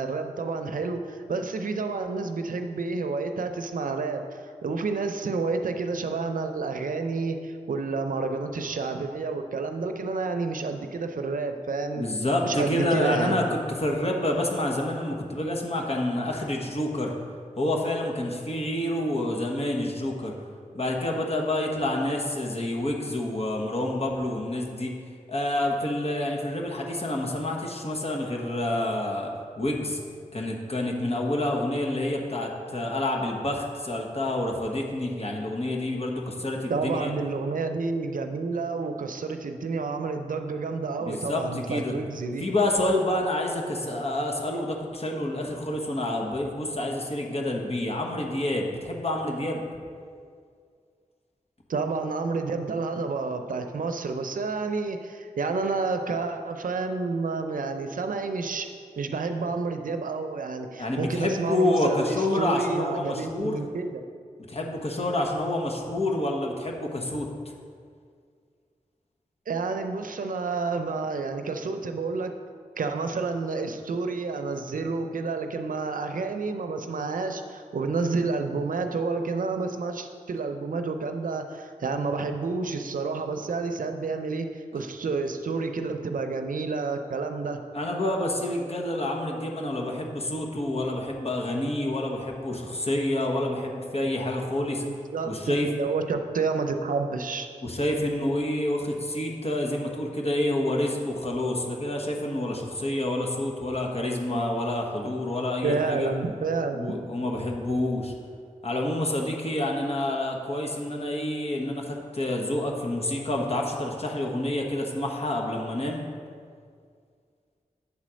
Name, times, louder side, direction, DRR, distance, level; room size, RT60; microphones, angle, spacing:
voice 1, 0.0-4.2 4.6-12.1 12.4-13.5 36.7-42.4 51.7-58.7 59.0-64.0 69.5-72.3 72.8-87.6 94.8-97.5 105.6-107.3, right 4 dB, 85° right, 6 dB, 0.6 m, -29 dB
voice 2, 11.9-17.1 17.6-20.3 20.7-25.0 25.3-30.0 30.3-37.1 41.0-42.0 42.4-49.6 60.8-63.6 64.4-67.3 87.7-94.8 95.3-95.7 97.6-106.1 106.7-108.1 108.6-116.1, left 1 dB, 45° left, 0 dB, 1.3 m, -28 dB
8.5 x 4.2 x 6.3 m, 2.2 s
cardioid pair, 55°, 14 cm